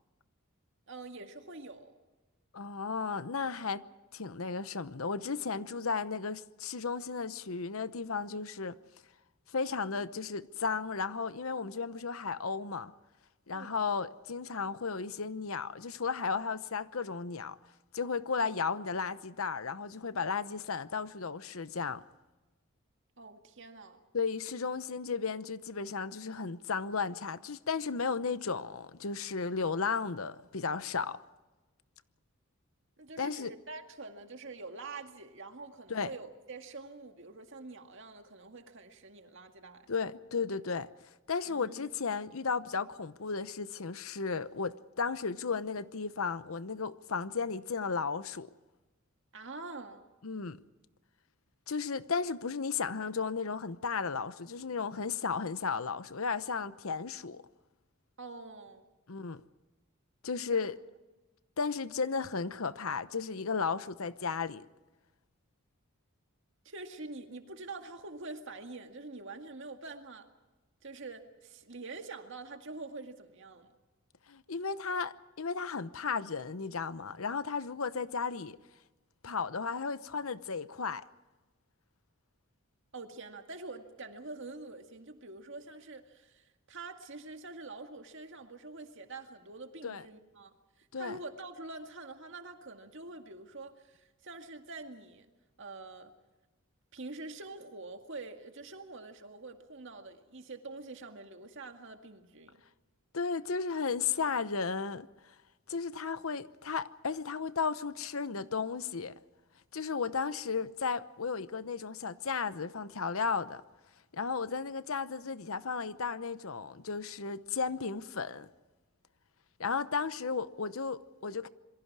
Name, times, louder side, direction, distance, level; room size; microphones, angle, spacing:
voice 1, 0.9-1.9 13.5-13.8 23.2-24.0 33.0-39.9 41.5-41.9 49.3-50.0 58.2-58.8 60.5-60.7 66.6-70.3 70.8-73.7 82.9-95.3 95.6-96.1 96.9-102.6, right 3 dB, 60° right, 2.0 m, -46 dB
voice 2, 2.5-3.8 4.1-8.8 9.5-12.9 13.5-17.6 17.9-22.0 24.1-31.2 33.2-33.5 35.9-36.1 39.9-40.9 41.3-48.5 50.2-50.6 51.7-57.4 59.1-59.4 60.2-60.8 61.6-64.7 74.3-78.6 79.2-81.0 89.8-90.0 90.9-91.2 103.1-105.1 105.7-109.1 109.7-113.6 114.1-118.5 119.6-121.5, left 5 dB, 75° left, 0.9 m, -34 dB
27.0 x 23.0 x 4.8 m
head